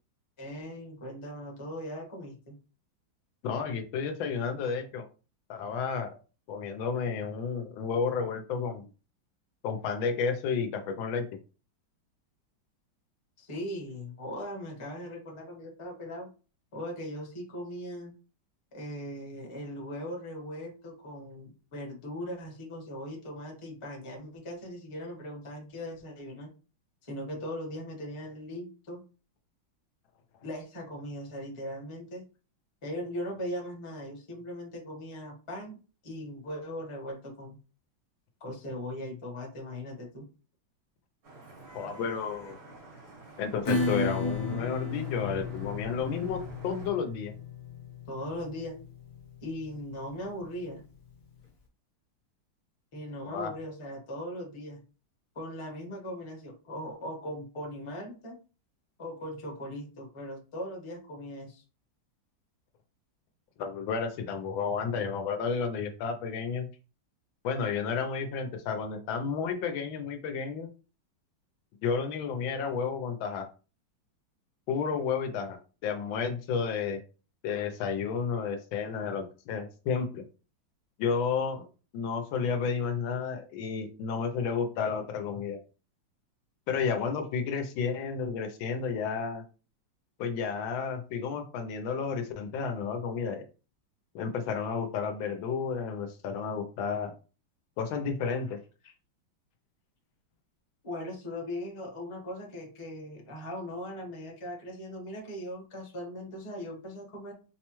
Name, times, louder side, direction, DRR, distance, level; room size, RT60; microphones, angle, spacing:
voice 1, 0.4-2.6 13.4-16.3 16.7-18.1 18.7-26.5 27.0-29.0 30.4-32.2 32.8-35.8 36.0-37.6 38.4-40.2 48.1-48.8 49.4-50.8 52.9-54.8 55.3-58.4 59.0-61.6 98.8-98.9 100.8-107.3, equal, 25° left, -1 dB, 0.7 m, -39 dB
voice 2, 3.4-5.0 5.5-6.2 6.5-8.9 9.6-11.3 41.7-42.6 43.4-47.3 53.2-53.5 63.6-66.7 67.4-70.7 71.8-73.5 74.7-77.0 77.4-80.2 81.0-81.7 81.9-85.6 86.7-89.4 90.2-93.5 94.1-97.1 97.8-98.6, left 6 dB, 80° left, 6 dB, 1.4 m, -31 dB
Vehicle horn car horn honking / Traffic noise roadway noise, 41.2-46.9, right 2 dB, 80° right, 2.4 m, -47 dB
Acoustic guitar / Strum, 43.6-50.9, left 3 dB, 50° left, 1.2 m, -34 dB
4.6 x 2.2 x 2.9 m, 0.34 s
omnidirectional pair, 2.2 m